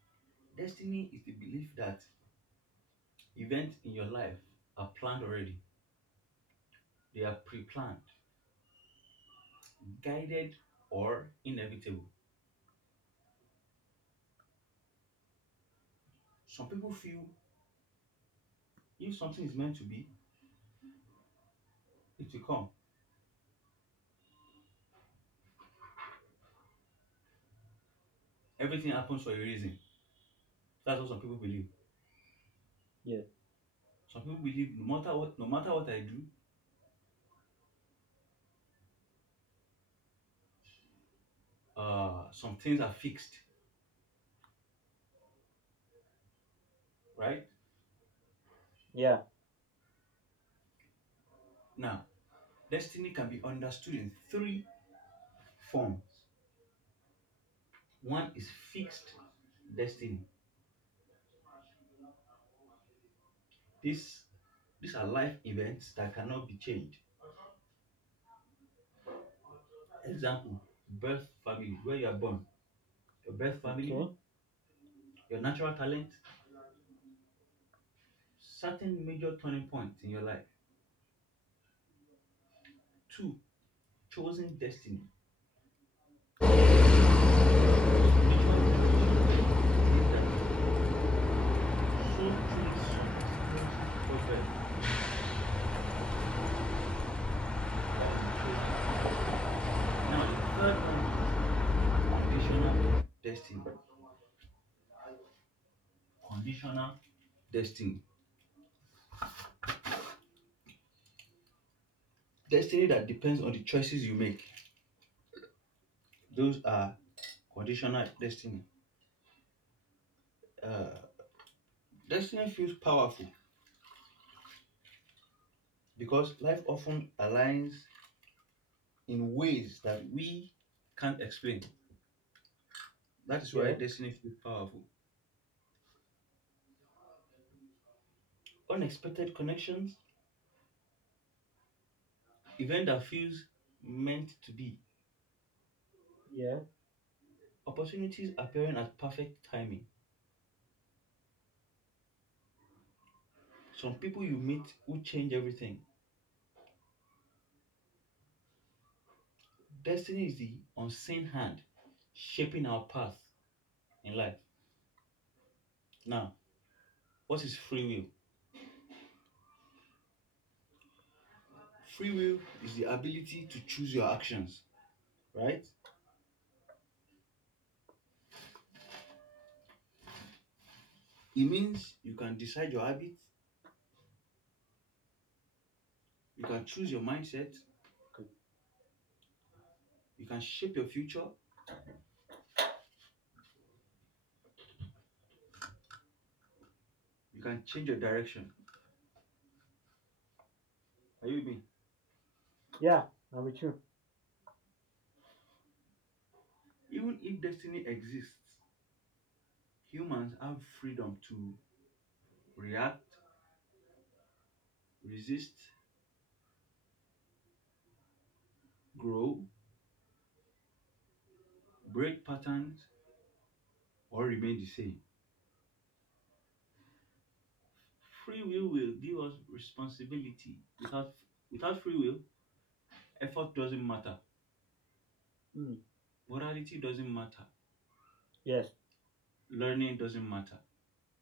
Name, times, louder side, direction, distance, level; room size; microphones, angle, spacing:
voice 1, 0.5-2.0 3.4-4.4 4.8-5.5 7.1-8.0 9.2-10.6 10.9-12.0 16.5-17.3 19.0-20.0 20.8-20.9 22.3-22.7 25.6-26.2 28.6-29.8 30.9-31.7 34.1-36.3 40.7-40.8 41.8-43.4 47.2-47.4 51.8-52.0 52.3-56.0 58.0-59.3 59.6-60.2 61.5-61.6 62.0-62.1 63.8-64.2 64.8-66.9 67.2-67.5 68.3-68.4 69.1-70.6 70.9-72.4 73.2-74.0 75.0-76.7 77.0-77.2 78.4-80.4 82.6-82.7 83.1-83.3 84.1-85.0 86.5-86.6 87.6-90.7 91.9-94.5 98.0-99.4 99.9-101.4 102.1-102.8 103.2-104.1 104.9-105.3 106.2-107.0 107.5-108.0 109.1-110.2 112.5-114.7 116.3-118.6 120.6-121.0 122.0-123.3 123.8-125.0 126.0-127.9 129.1-130.5 131.0-131.7 132.7-132.9 133.3-134.1 134.4-134.8 137.0-137.2 138.7-139.9 142.5-143.4 143.8-144.7 146.0-146.4 147.7-149.8 153.5-155.8 156.6-156.7 159.7-161.9 162.1-163.2 164.0-164.3 166.1-166.3 167.3-168.1 168.5-169.1 171.3-174.9 175.3-175.6 178.3-179.6 180.0-180.4 180.6-180.8 181.2-183.1 186.4-187.6 190.3-191.3 194.6-194.7 195.5-195.7 197.3-198.5 201.2-201.6 206.9-208.3 209.9-211.5 212.6-213.0 215.0-215.7 218.9-219.4 221.8-222.7 224.1-224.9 228.1-230.6 230.9-231.1 231.5-232.2 232.9-234.2 236.3-237.4 239.5-240.6, right 3 dB, 60° right, 1.8 m, -37 dB
sound 1, 86.4-103.0, left 2 dB, 5° left, 0.4 m, -27 dB
voice 2, 146.3-146.6 188.1-188.2 191.7-192.0 192.3-192.8 202.7-203.0 203.3-203.7 230.8-230.9 235.5-235.8 238.5-238.7, right 3 dB, 35° right, 1.2 m, -33 dB
3.6 x 2.3 x 4.3 m
cardioid pair, 90°, 30 cm